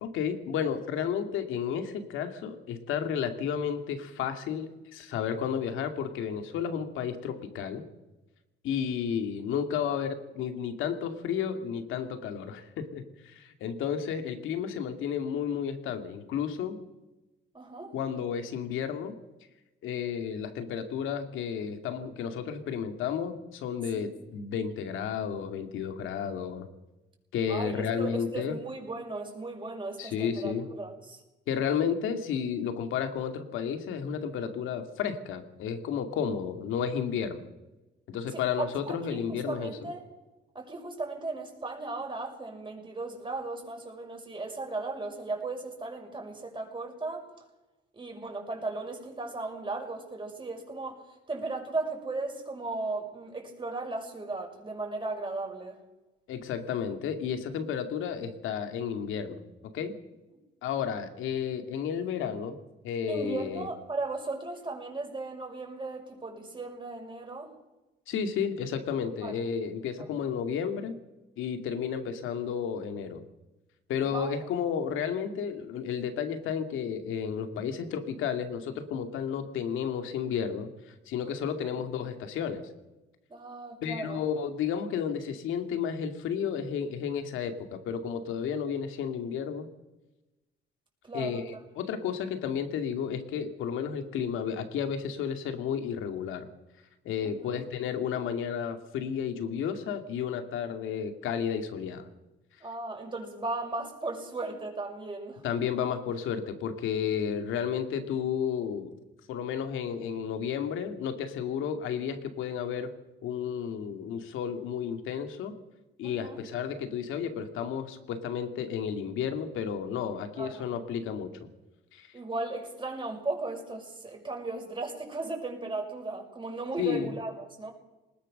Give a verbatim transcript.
Ok, bueno, realmente en ese caso está relativamente fácil saber cuándo viajar porque Venezuela es un país tropical y nunca va a haber ni, ni tanto frío ni tanto calor. Entonces el clima se mantiene muy, muy estable. Incluso Ajá. cuando es invierno, eh, las temperaturas que estamos, que nosotros experimentamos son de Sí. veinte grados, veintidós grados, que Ay, esto, esto es realmente, muy bueno, es muy bueno estas sí, sí. temperaturas. Que realmente si lo comparas con otros países es una temperatura fresca, es como cómodo, no es invierno. Entonces Sí, para aquí, nosotros el aquí invierno es justamente, eso. aquí justamente en España ahora hacen veintidós grados más o menos y es agradable, o sea, ya puedes estar en camiseta corta y bueno, pantalones quizás aún largos, pero sí, es como temperatura que puedes como mm, explorar la ciudad de manera agradable. Exactamente, y esa temperatura está en invierno, ¿ok? Ahora, eh, en el verano, eh, Invierno para vosotros también es de noviembre, tipo diciembre, enero. sí, sí, exactamente, Vale, eh, empieza vale. como en noviembre y termina empezando enero. Pero es Ah, como realmente el detalle está en que en los países tropicales nosotros como tal no tenemos invierno, sino que solo tenemos dos estaciones. ah, claro. Pero digamos que donde se siente más el frío es en, es en esa época, pero como todavía no viene siendo invierno. Claro, Eh, claro. otra cosa que también te digo es que por lo menos el clima ve- aquí a veces suele ser muy irregular. Eh, puedes Ujú. tener una mañana fría y lluviosa y una tarde cálida y soleada. Ah, entonces va más por suerte también. También va más por suerte, porque realmente tú, por lo menos en, en noviembre, no te aseguro, hay días que pueden haber un, un sol muy intenso y a Ujú. pesar de que tú dices, oye, pero estamos supuestamente en el invierno, pero no, aquí eso no Claro. aplica mucho. Igual extraña un poco estos eh, cambios drásticos de temperatura, como no muy Sí, regulados, ¿no?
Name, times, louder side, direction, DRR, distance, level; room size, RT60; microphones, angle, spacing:
voice 1, 0.0-7.8 8.6-16.8 17.9-19.1 19.8-26.7 27.3-28.6 30.0-30.7 31.5-37.4 38.1-39.9 56.3-59.4 59.7-59.9 60.6-62.6 62.8-63.7 68.1-71.0 71.4-73.2 73.9-82.6 83.8-89.7 91.1-96.5 97.0-102.1 105.4-108.9 109.3-112.9 113.2-115.5 116.0-121.5 121.9-122.1 126.8-127.1, left 7 dB, 90° left, 7 dB, 2.4 m, -32 dB
voice 2, 17.5-18.0 23.9-24.0 27.5-31.2 38.3-40.0 40.5-47.3 47.9-51.0 51.3-55.8 63.1-67.5 69.2-69.4 70.0-70.1 74.1-74.3 81.2-81.5 83.3-84.2 91.0-91.6 97.2-97.5 102.6-105.4 116.0-116.4 120.4-120.6 122.1-127.7, right 3 dB, 25° right, 2 dB, 6.2 m, -36 dB
20.0 x 20.0 x 6.6 m, 1.0 s
cardioid pair, 90°, 20 cm